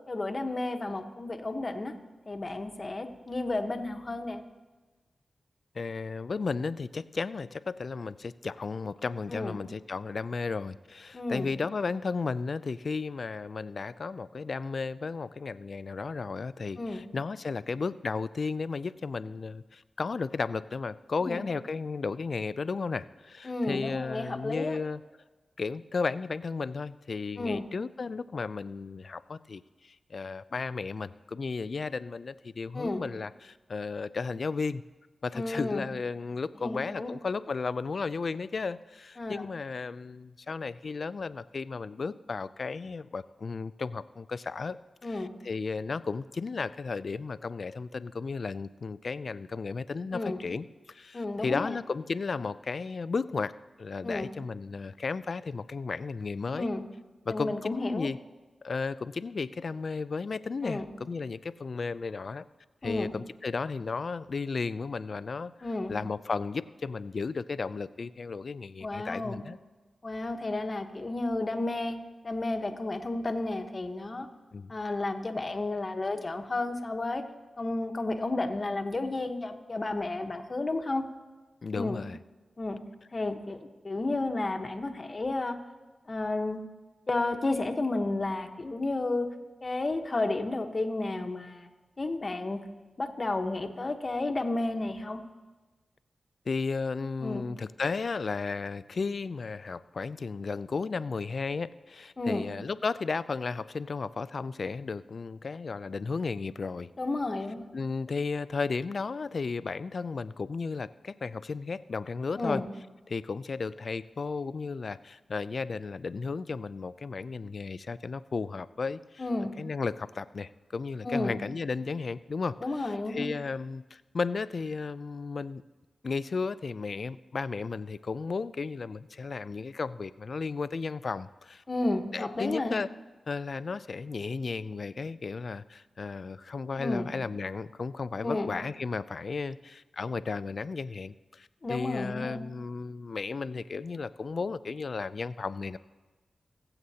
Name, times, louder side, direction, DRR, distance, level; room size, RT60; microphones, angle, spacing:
voice 1, 0.1-1.9 2.3-4.4 9.3-9.6 11.1-11.5 16.8-17.0 21.2-21.4 23.4-24.8 27.4-27.6 32.7-33.0 35.3-35.8 36.6-37.1 39.2-39.5 45.0-45.3 50.1-50.4 51.1-51.7 54.0-54.3 56.5-56.8 57.3-58.1 60.6-60.9 62.8-63.1 65.6-65.9 68.8-69.4 70.0-72.0 72.2-74.3 74.7-77.2 77.6-81.0 81.7-82.0 82.6-82.8 83.1-83.6 83.8-85.6 86.1-86.6 87.1-89.3 89.6-91.7 92.0-92.6 93.0-95.2 97.2-97.5 102.2-102.4 107.0-107.7 112.4-112.6 119.2-119.5 121.0-121.3 122.6-123.3 131.7-132.8 136.8-137.1 138.2-138.5 141.6-142.4, left 2 dB, 45° left, 5 dB, 1.1 m, -32 dB
voice 2, 5.7-25.0 25.6-34.8 35.2-44.8 45.0-53.5 53.8-56.7 57.3-58.2 58.6-62.4 62.8-65.5 65.9-69.6 74.5-74.7 81.6-82.2 96.5-106.9 107.7-112.6 113.1-125.6 126.0-131.6 132.1-132.9 133.3-145.8, left 4 dB, 65° left, 16 dB, 0.4 m, -34 dB
21.5 x 7.8 x 2.8 m, 1.2 s
cardioid pair, 45°, 0 cm